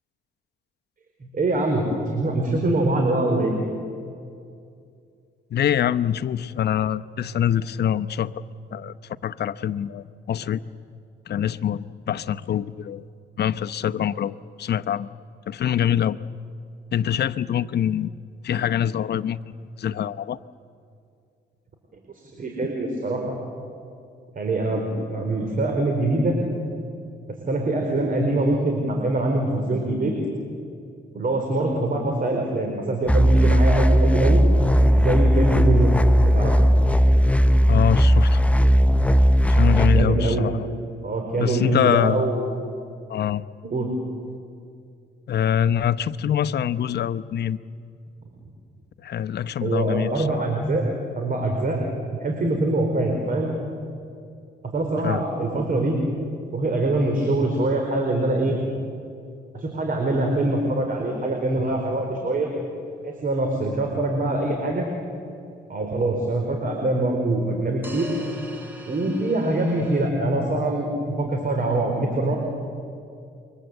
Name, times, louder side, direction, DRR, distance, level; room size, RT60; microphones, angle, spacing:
voice 1, 1.2-1.9 2.1-3.5 22.4-23.4 24.3-26.4 27.5-30.1 31.1-34.4 34.9-35.9 36.2-36.5 39.8-40.5 41.0-42.4 43.6-43.9 49.6-50.8 51.1-51.8 52.2-53.5 54.7-56.0 56.5-58.6 59.5-62.5 63.0-64.9 65.7-68.1 68.9-72.4, right 2 dB, 45° right, 2 dB, 4.4 m, -24 dB
voice 2, 5.5-8.3 8.7-8.9 9.2-10.6 11.3-13.1 13.4-15.1 15.5-16.2 16.9-18.2 18.4-19.4 19.8-20.4 37.7-38.4 39.5-40.6 41.4-42.3 43.1-43.4 45.3-47.6 49.0-50.4 55.0-55.2, left 9 dB, 55° left, 12 dB, 0.8 m, -24 dB
sound 1, 33.1-40.0, equal, 5° left, 0.6 m, -17 dB
sound 2, 60.9-61.0 67.8-70.1, left 1 dB, 10° right, 5.1 m, -41 dB
29.5 x 23.5 x 8.2 m, 2.4 s
cardioid pair, 90°, 20 cm